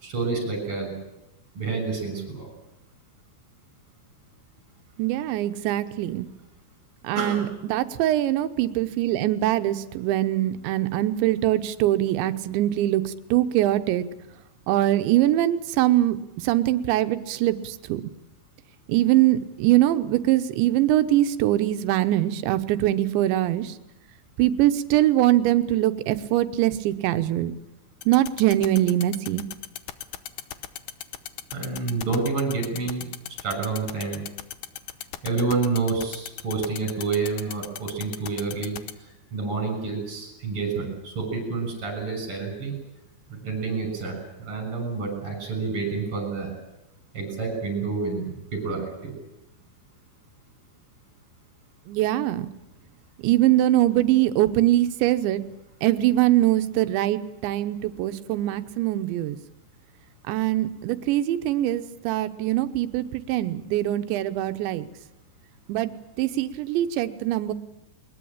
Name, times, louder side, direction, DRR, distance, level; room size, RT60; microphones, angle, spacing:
voice 1, 0.0-1.0 1.6-2.5 7.2-7.5 31.5-33.1 33.4-34.2 35.2-38.8 39.3-42.7 43.3-46.5 47.1-49.2, right 4 dB, 30° right, 5 dB, 7.2 m, -28 dB
voice 2, 5.0-6.3 7.0-14.1 14.7-18.0 18.9-23.7 24.4-27.5 28.1-29.4 51.9-52.5 53.2-55.4 55.8-59.4 60.3-64.9 65.7-67.5, right 14 dB, 80° right, 10 dB, 3.2 m, -23 dB
sound 1, 28.0-38.9, left 13 dB, 80° left, 1.9 m, -35 dB
21.0 x 21.0 x 8.8 m, 0.91 s
omnidirectional pair, 5.3 m